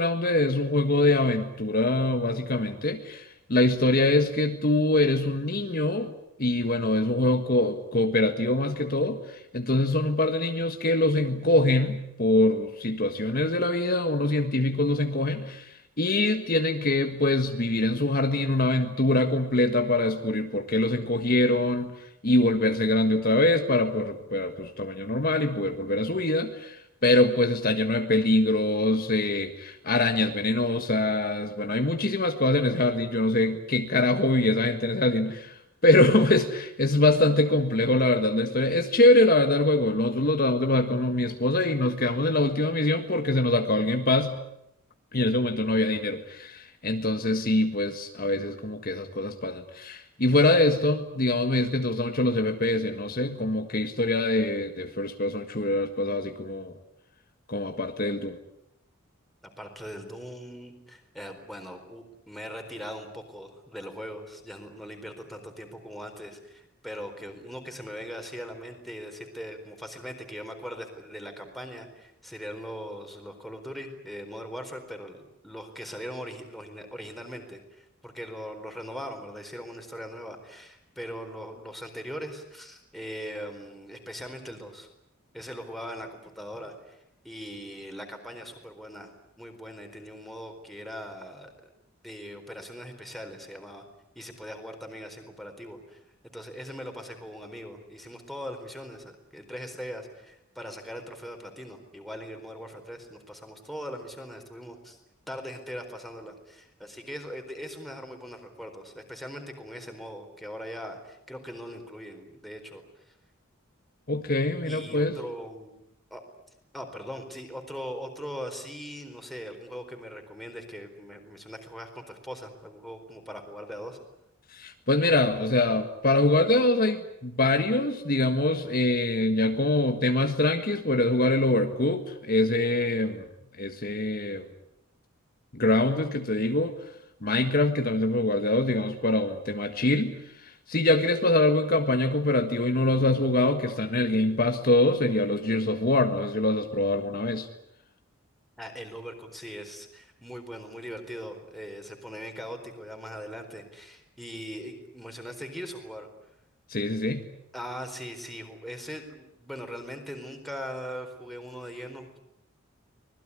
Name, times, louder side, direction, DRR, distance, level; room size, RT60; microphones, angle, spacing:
voice 1, 0.0-6.1 6.4-21.9 22.2-44.4 45.1-56.7 57.5-58.4 114.1-115.2 124.5-133.2 133.6-134.5 135.5-136.7 137.2-140.2 140.4-147.5 156.7-157.2, left 2 dB, 45° left, 6 dB, 1.6 m, -24 dB
voice 2, 59.6-84.9 85.3-89.1 89.4-91.5 92.0-93.8 94.2-96.0 96.3-105.0 105.3-113.2 114.7-115.7 116.1-116.2 116.7-124.0 148.6-156.1 157.5-162.3, equal, ahead, 4 dB, 4.3 m, -40 dB
25.0 x 20.5 x 9.8 m, 0.81 s
head